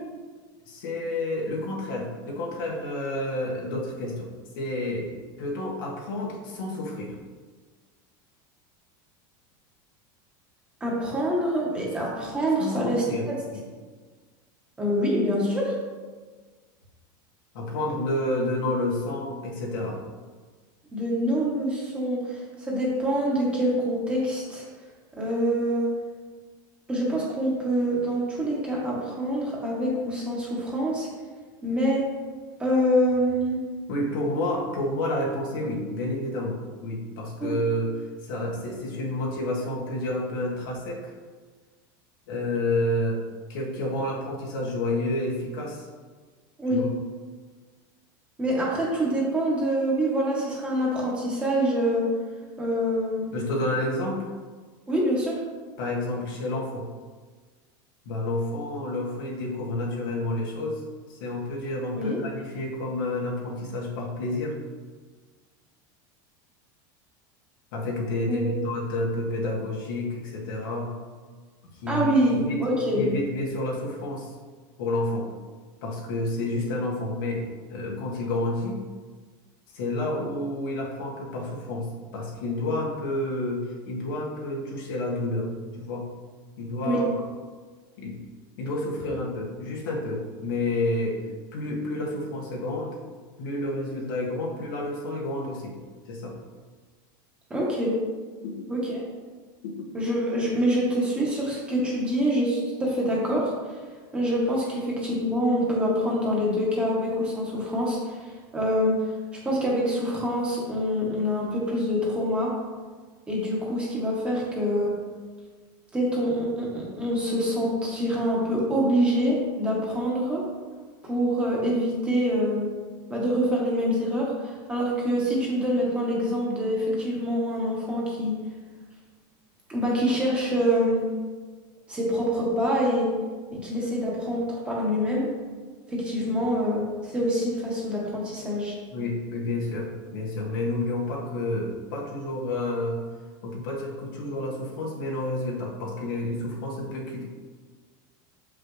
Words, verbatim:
C'est le contraire, le contraire euh, d'autres questions. C'est peut-on apprendre sans souffrir? Apprendre, mais apprendre, Sans ça reste. souffrir. Euh, oui, bien sûr. Apprendre de, de nos leçons, et cetera. De nos leçons, ça dépend de quel contexte. Euh, je pense qu'on peut, dans tous les cas, apprendre avec ou sans souffrance, mais euh, Oui, pour moi, pour moi, la réponse est oui, bien évidemment. Oui, parce que ça, c'est c'est une motivation, on peut dire, un peu intrinsèque, euh, qui, qui rend l'apprentissage joyeux et efficace, tu vois. oui. Mais après, tout dépend de, oui, voilà, ce sera un apprentissage. euh, euh, Je te donne un exemple. oui, bien sûr. Par exemple, chez l'enfant. Ben, l'enfant, l'enfant, il découvre naturellement les choses. C'est, on peut dire, on peut le Oui. qualifier comme un apprentissage par plaisir, avec des, des Mm. méthodes un peu pédagogiques, et cetera, Ah qui, qui oui, évite, qui ok. évite bien sûr la souffrance pour l'enfant, parce que c'est juste un enfant. Mais euh, quand il grandit, c'est là où il apprend un peu par souffrance, parce qu'il doit un peu, il doit un peu toucher la douleur, tu vois. Il doit, Oui. il, il doit souffrir un peu, juste un peu. Mais plus, plus la souffrance est grande, plus le résultat est grand, plus la leçon est grande aussi. C'est ça. Ok, ok. Je, je- mais je te suis sur ce que tu dis, je suis tout à fait d'accord. Je pense qu'effectivement, on peut apprendre dans les deux cas, avec ou sans souffrance. Euh, je pense qu'avec souffrance, on, on a un peu plus de trauma. Et du coup, ce qui va faire que peut-être on, on- on se sentira un peu obligé d'apprendre pour euh, éviter euh, bah, de refaire les mêmes erreurs. Alors que si tu me donnes maintenant l'exemple d'effectivement un enfant qui, bah, qui cherche euh, ses propres pas et, et qu'il essaie d'apprendre par lui-même, effectivement, euh, c'est aussi une façon d'apprentissage. Oui, oui, bien sûr, bien sûr. Mais n'oublions pas que pas toujours, euh, on peut pas dire que toujours la souffrance mène au résultat, parce qu'il y a des souffrances un peu qui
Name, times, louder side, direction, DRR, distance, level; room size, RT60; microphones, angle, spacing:
voice 1, 0.7-4.3 4.5-5.1 5.4-7.1 12.6-13.2 13.5-13.6 17.5-20.0 33.9-37.9 38.2-41.1 42.3-43.2 43.5-45.9 46.7-46.9 53.3-54.2 55.8-56.9 58.0-60.8 61.1-64.6 67.7-70.9 71.8-72.6 72.9-74.3 74.8-75.3 75.8-77.4 77.7-78.8 79.7-81.9 82.1-85.5 85.8-86.1 86.6-87.0 88.0-88.1 88.6-91.2 91.5-92.9 93.4-95.7 96.1-96.4 98.4-98.5 99.6-99.7 138.9-143.0 143.4-147.3, left 1 dB, 80° left, -2 dB, 1.7 m, -29 dB
voice 2, 10.8-13.0 14.8-15.7 20.9-24.6 25.2-25.9 26.9-31.1 31.6-32.0 32.6-33.6 37.4-37.5 46.6-46.8 48.4-52.0 52.6-53.3 54.9-55.4 62.0-62.2 68.3-68.6 71.9-73.0 86.8-87.0 97.5-97.9 98.7-99.0 99.9-103.8 104.1-108.2 108.5-109.0 109.4-112.5 113.3-114.9 115.9-120.4 121.0-122.7 123.1-128.3 129.7-131.0 131.9-133.1 133.5-135.3 135.9-138.7, equal, 10° right, -4 dB, 1.3 m, -25 dB
6.7 x 5.7 x 3.3 m, 1.4 s
supercardioid pair, 165°, 11 cm